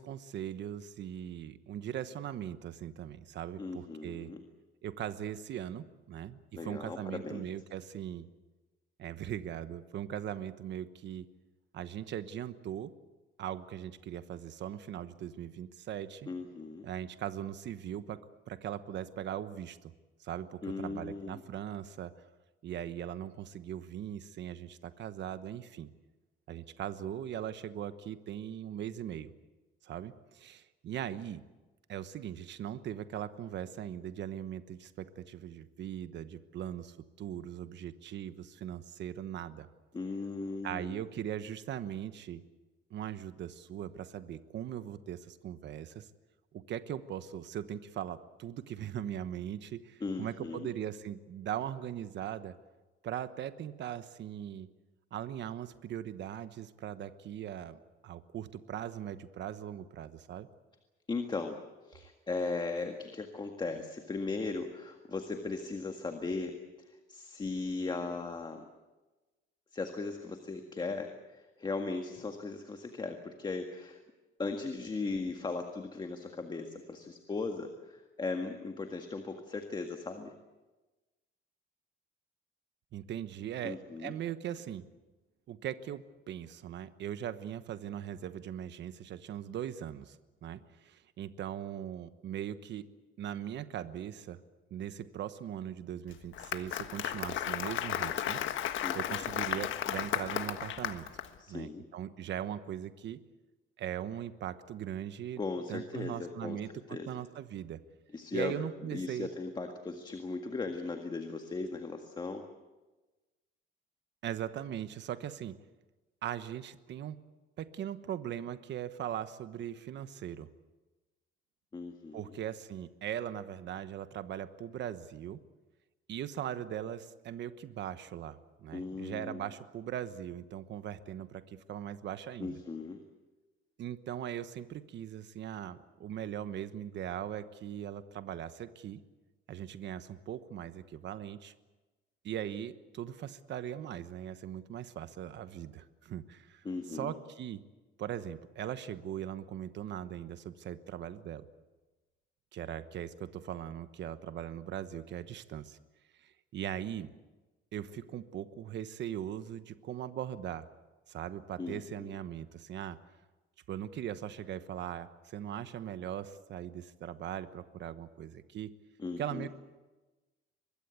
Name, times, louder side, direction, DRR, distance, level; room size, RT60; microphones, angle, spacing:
voice 1, 0.0-4.3 4.8-8.3 9.0-11.3 11.7-12.9 13.4-16.3 16.8-18.2 18.5-19.9 20.2-22.1 22.6-25.9 26.5-29.3 29.8-31.4 31.9-39.7 40.6-42.4 42.9-46.1 46.5-52.5 53.0-54.7 55.1-60.5 82.9-84.9 85.5-92.8 93.2-94.4 94.7-98.4 98.9-101.0 101.5-103.2 103.8-105.4 105.7-107.8 108.3-109.3 114.2-115.6 116.2-117.2 117.6-120.5 122.1-125.4 126.1-132.6 133.8-139.0 139.5-141.5 142.2-147.6 148.0-151.5 152.5-155.8 156.2-157.1 157.7-160.7 161.1-163.0 163.7-168.7 169.2-169.5, right 10 dB, 60° right, 12 dB, 1.2 m, -40 dB
voice 2, 3.6-4.4 6.6-7.5 16.3-16.9 20.6-21.4 39.9-41.0 50.0-50.7 61.1-61.6 61.9-66.6 67.1-68.6 69.7-71.1 71.3-74.0 74.4-80.3 83.6-84.1 98.8-99.2 101.4-101.8 105.4-107.1 108.1-108.6 108.9-112.5 121.7-122.2 128.7-129.5 132.4-133.0 146.7-147.1 161.6-162.1 169.0-169.5, left 3 dB, 20° left, 5 dB, 1.8 m, -38 dB
Applause, 96.1-101.3, left 11 dB, 70° left, 1.5 m, -34 dB
24.5 x 21.5 x 8.3 m, 1.1 s
cardioid pair, 155°, 21 cm